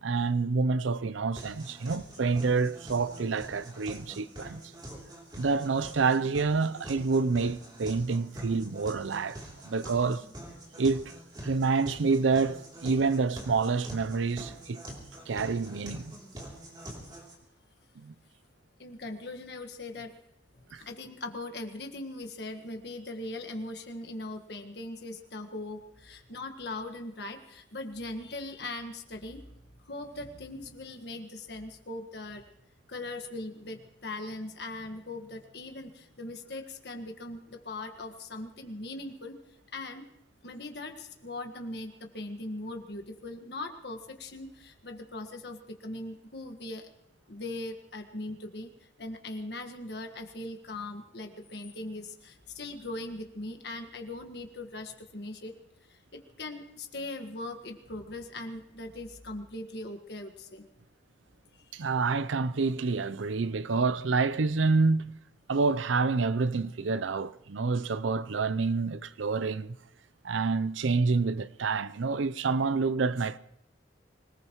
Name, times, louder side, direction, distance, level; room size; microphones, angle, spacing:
voice 1, 0.0-4.6 5.4-9.4 9.6-10.2 10.8-11.1 11.4-14.8 15.3-16.1 18.0-18.1 20.7-20.8 61.7-65.2 65.5-69.8 70.2-73.4, right 4 dB, 85° right, 0.6 m, -28 dB
sound 1, 1.3-17.3, right 1 dB, 25° right, 3.2 m, -45 dB
voice 2, 18.8-20.1 20.5-29.4 29.8-32.5 32.9-39.4 39.7-40.0 40.4-46.9 47.3-48.7 49.0-55.5 55.9-60.6 61.8-61.9, left 2 dB, 60° left, 1.6 m, -40 dB
25.5 x 18.5 x 3.1 m
head